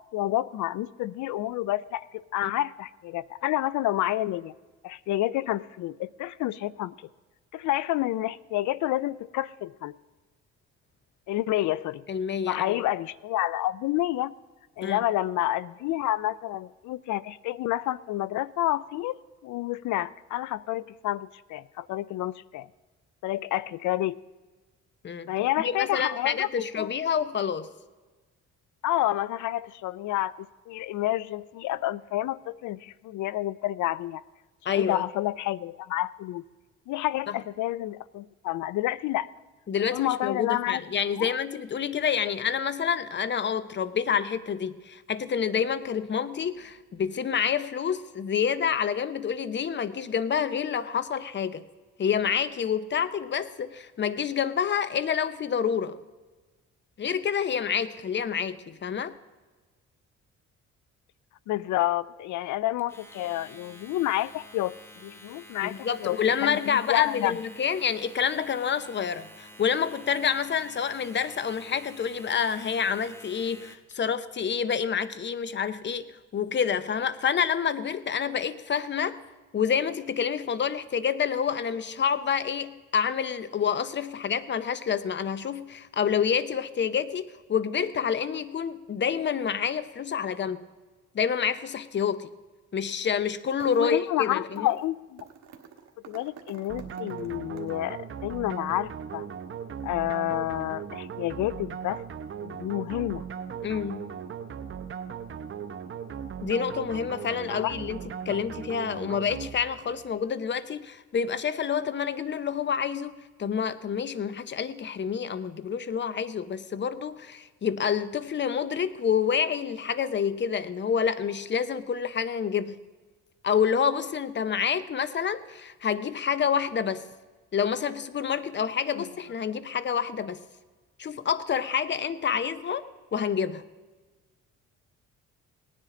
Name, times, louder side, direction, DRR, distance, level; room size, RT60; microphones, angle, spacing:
voice 1, 0.1-4.5 4.8-6.9 7.5-9.9 11.3-12.0 12.5-14.3 14.8-22.7 23.2-24.2 25.3-26.9 28.8-34.2 34.7-36.4 36.9-39.3 39.9-40.8 41.2-41.3 61.5-64.8 65.0-67.4 93.7-95.2 96.1-99.2 99.8-102.0 102.4-103.2 107.5-107.7 129.0-129.1, left 15 dB, 75° left, 20 dB, 0.5 m, -29 dB
voice 2, 12.1-12.8 14.8-15.0 25.0-25.3 25.6-27.7 34.6-35.0 37.3-37.4 39.7-51.6 52.0-56.0 57.0-59.1 65.6-76.1 76.3-79.2 79.5-90.6 91.1-92.3 92.7-94.7 103.6-104.1 106.4-108.0 108.3-122.8 123.4-127.0 127.5-130.4 131.0-133.6, left 7 dB, 40° left, 15 dB, 0.7 m, -28 dB
Domestic sounds home sounds, 62.8-73.9, left 1 dB, 10° left, 1.1 m, -49 dB
sound 1, 93.4-94.1 94.5-94.9 95.2-97.9, right 7 dB, 60° right, 1.4 m, -48 dB
sound 2, 96.7-110.0, right 7 dB, 45° right, 0.8 m, -38 dB
18.0 x 10.0 x 3.8 m, 1.3 s
cardioid pair, 90°, 30 cm